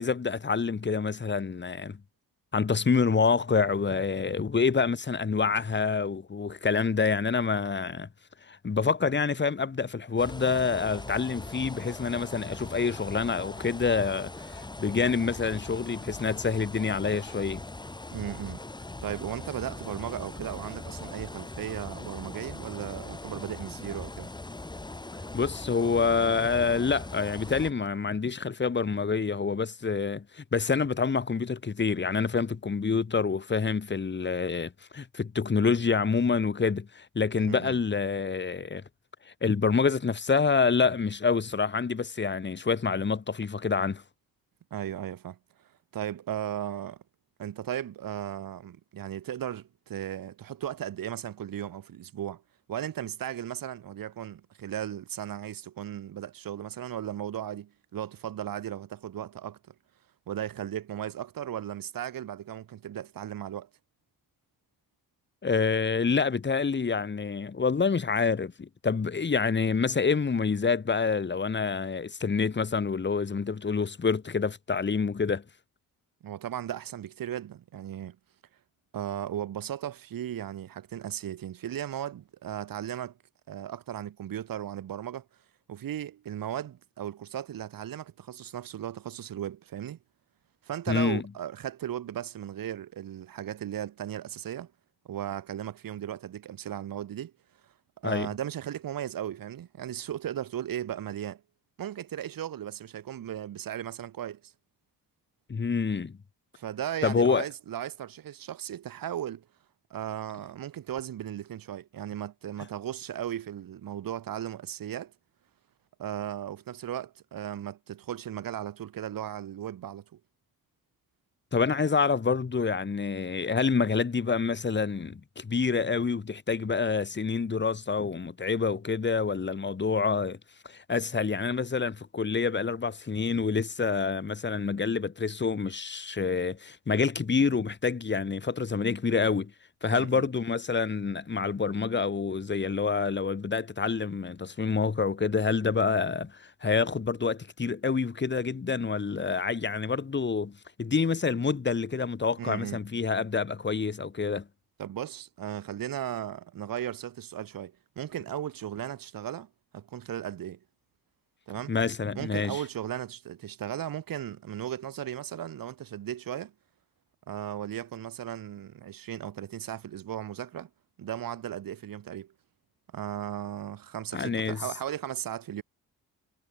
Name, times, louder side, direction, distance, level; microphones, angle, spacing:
voice 1, 0.0-2.0 2.5-8.1 8.5-17.6 25.3-38.8 39.4-44.0 65.4-75.4 90.9-91.2 98.0-98.3 105.5-106.2 107.0-107.4 121.5-130.4 130.6-139.5 139.8-150.5 150.8-154.5 161.7-162.6 174.1-174.6, left 5 dB, 30° left, 6.3 m, -27 dB
sound 1, 10.2-27.7, left 2 dB, 10° left, 4.2 m, -41 dB
voice 2, 18.1-18.6 19.0-24.3 37.4-37.8 44.7-45.4 45.9-47.0 47.4-52.4 52.7-59.6 60.3-63.7 76.2-78.2 78.9-83.1 83.5-85.2 85.7-90.0 90.6-94.7 95.1-97.3 98.0-101.4 101.8-104.5 106.5-109.4 109.9-115.1 116.0-120.2 139.8-140.3 152.4-152.8 154.8-159.5 159.7-160.6 161.5-161.7 162.1-166.5 167.3-170.7 171.0-172.3 172.9-175.6, right 11 dB, 70° right, 4.6 m, -36 dB
wide cardioid pair, 145°, 35 cm